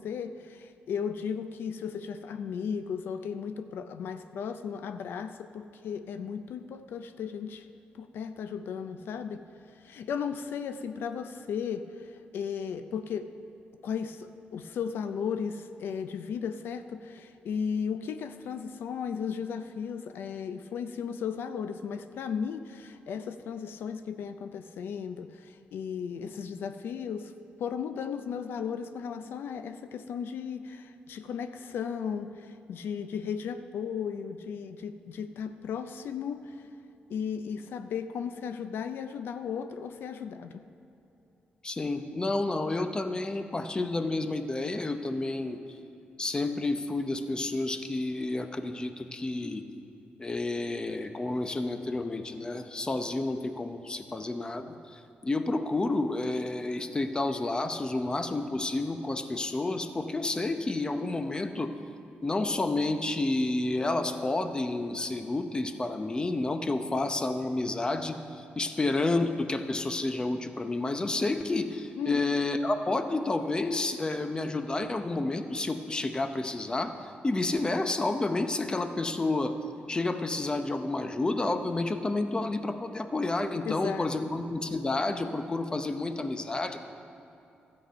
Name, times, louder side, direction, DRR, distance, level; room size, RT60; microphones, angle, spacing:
voice 1, 0.0-7.6 8.0-9.4 9.7-13.3 13.8-27.3 27.6-36.6 37.1-40.6 72.0-72.2 83.6-84.3, left 7 dB, 85° left, 10 dB, 0.5 m, -35 dB
voice 2, 41.6-45.6 46.2-49.7 50.2-61.7 62.2-77.0 77.2-79.5 79.9-86.8, left 2 dB, 25° left, 8 dB, 0.7 m, -30 dB
13.0 x 8.6 x 5.2 m, 2.9 s
cardioid pair, 105°, 4 cm